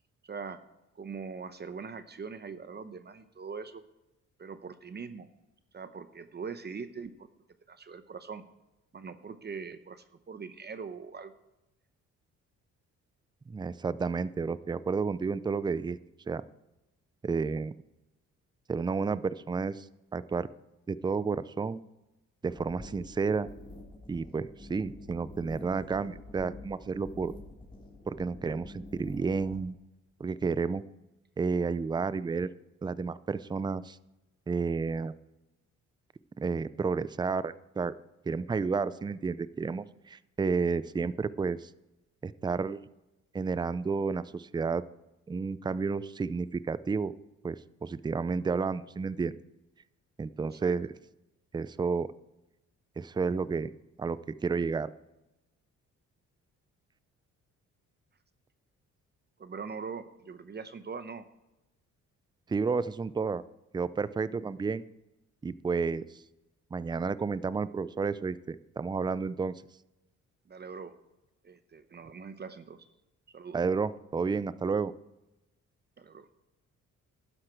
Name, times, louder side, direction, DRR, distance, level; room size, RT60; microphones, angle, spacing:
voice 1, 0.2-0.6 1.0-3.8 4.4-5.3 5.7-7.1 7.7-8.4 8.9-11.3 50.5-50.8 59.4-61.2 70.5-70.9 71.4-72.9 73.3-73.6 76.0-76.3, right 5 dB, 35° right, 11 dB, 0.8 m, -42 dB
voice 2, 13.5-16.0 16.3-16.4 17.2-17.7 18.7-19.9 20.1-20.5 20.9-21.8 22.4-23.5 24.1-27.3 28.1-29.8 30.2-30.8 31.4-32.5 32.8-34.0 34.5-35.2 36.4-37.9 38.3-41.7 42.2-42.8 43.3-44.8 45.3-47.2 47.4-49.4 50.2-50.9 51.5-52.1 53.0-53.7 54.0-54.9 62.5-63.4 63.7-64.8 65.4-66.2 66.7-69.6 73.5-74.9, right 4 dB, 15° right, 17 dB, 0.4 m, -31 dB
sound 1, 22.5-29.6, left 2 dB, 15° left, 3.4 m, -47 dB
12.5 x 9.9 x 4.5 m, 0.96 s
cardioid pair, 90°, 30 cm